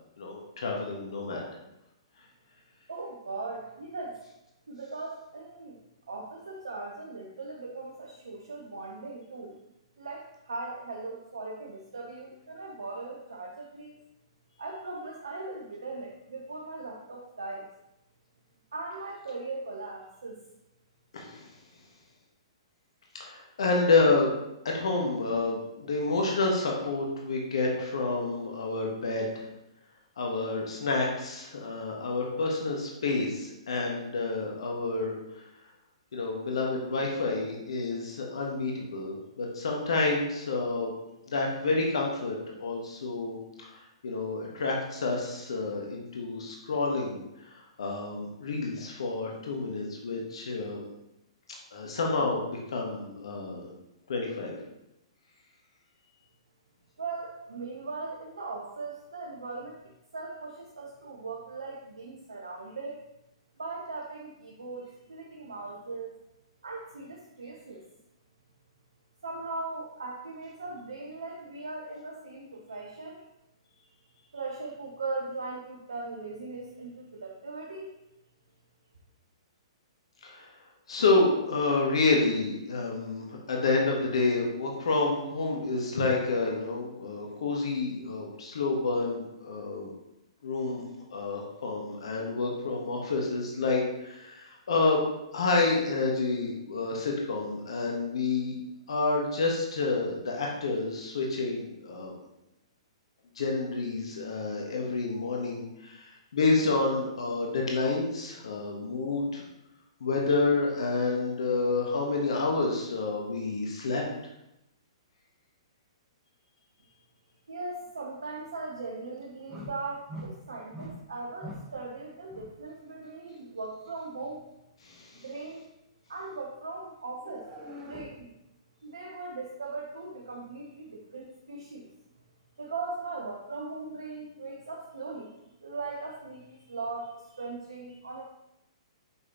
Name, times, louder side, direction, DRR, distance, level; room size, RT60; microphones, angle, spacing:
voice 1, 0.2-1.4 21.1-21.5 23.2-24.3 24.6-29.5 30.2-35.2 36.1-40.9 41.3-43.7 44.0-50.8 51.7-53.7 54.1-54.6 80.2-80.5 80.9-89.9 90.4-90.8 91.1-95.0 95.3-98.6 98.9-102.1 103.3-109.4 110.0-114.0 124.8-125.2, left 3 dB, 70° left, -1 dB, 1.2 m, -29 dB
voice 2, 2.9-4.2 4.7-5.8 6.1-9.5 10.0-14.0 14.6-17.7 18.7-20.4 57.0-59.8 60.1-63.0 63.6-66.2 66.6-67.8 69.2-73.2 74.3-77.9 117.5-124.4 125.1-125.7 126.1-127.5 127.8-128.3 128.8-131.9 132.6-135.3 135.6-138.2, right 3 dB, 80° right, -1 dB, 0.9 m, -39 dB
sound 1, 119.5-119.8 120.1-120.4 120.7-121.0 121.4-121.7 122.3-122.6 127.1-128.2, equal, 15° right, 1.3 m, -42 dB
6.1 x 5.5 x 3.0 m, 0.87 s
hypercardioid pair, 120°, 3 cm